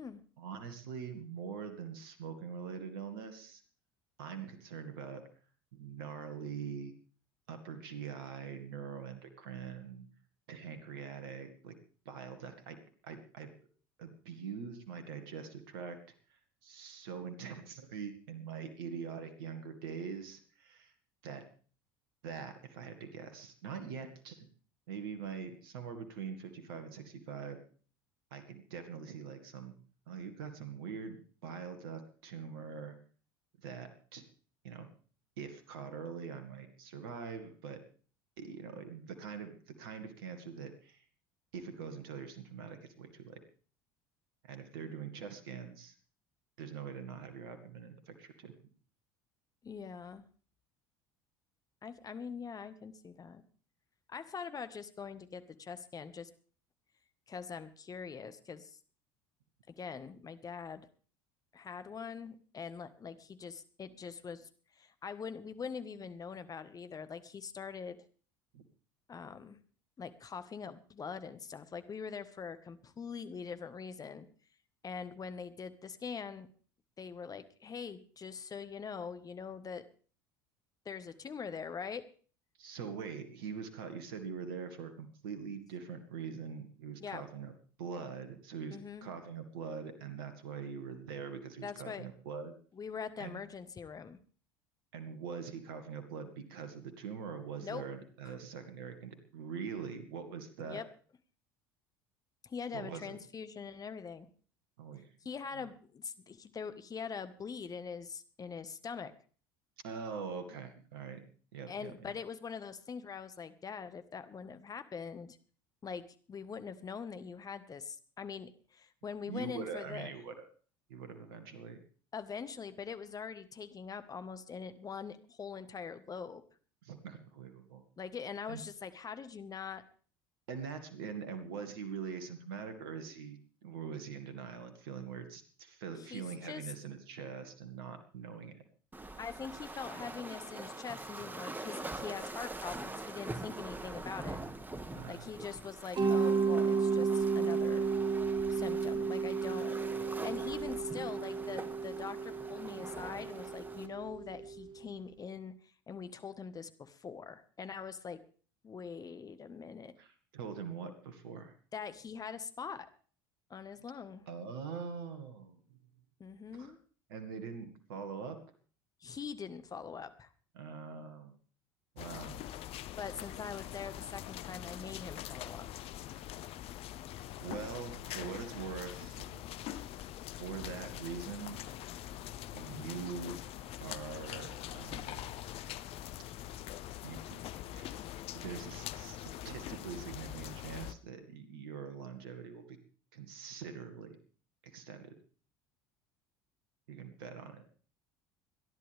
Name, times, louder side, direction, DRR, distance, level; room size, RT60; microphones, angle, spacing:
voice 1, 0.4-3.6 4.2-5.2 5.7-6.9 7.5-10.1 10.5-11.7 12.1-13.5 14.0-16.0 16.3-20.9 21.2-21.5 22.2-24.5 24.9-27.6 28.3-29.7 30.1-32.9 33.6-34.2 34.6-34.9 35.4-37.8 38.4-41.0 41.5-43.4 44.4-45.9 46.6-48.6 68.5-68.6 82.6-87.5 87.8-92.6 93.2-93.4 94.9-100.8 102.7-103.2 104.8-105.1 105.5-105.7 109.8-111.3 111.5-112.1 119.3-120.5 120.9-121.8 126.8-127.8 128.5-128.6 130.5-138.6 144.9-145.3 160.0-161.6 164.3-165.8 166.5-166.7 167.1-168.4 170.5-171.4 172.0-172.4 176.1-176.3 177.4-179.5 180.4-181.7 182.5-183.4 183.8-185.3 187.0-187.4 187.7-188.0 188.3-192.8 193.1-194.2 194.6-195.1 196.9-197.6, right 6 dB, 75° right, 9 dB, 2.1 m, -43 dB
voice 2, 49.6-50.2 51.8-53.4 54.1-56.3 57.3-58.8 59.7-60.8 61.5-64.5 64.7-68.0 69.1-69.6 70.0-74.3 74.8-76.5 77.0-79.8 80.8-82.0 87.0-87.2 88.7-89.1 91.6-92.1 92.7-94.2 97.6-97.8 98.2-98.3 100.6-100.8 102.4-104.3 105.2-109.1 111.7-115.4 115.8-116.0 116.3-120.2 122.1-126.4 128.0-129.8 136.1-136.6 139.2-144.4 145.1-147.9 148.5-149.8 150.0-155.5 155.9-158.2 158.6-159.9 161.7-162.9 163.5-164.3 166.2-166.8 169.0-170.3 173.0-175.7, left 6 dB, 30° left, 11 dB, 1.6 m, -43 dB
Waves surf, 138.9-153.9, right 2 dB, 15° right, 2.1 m, -44 dB
Mallet percussion, 146.0-154.7, right 5 dB, 40° right, 2.4 m, -33 dB
sound 1, 172.0-190.9, left 13 dB, 55° left, 0.8 m, -44 dB
26.0 x 11.0 x 3.5 m, 0.41 s
hypercardioid pair, 70°, 12 cm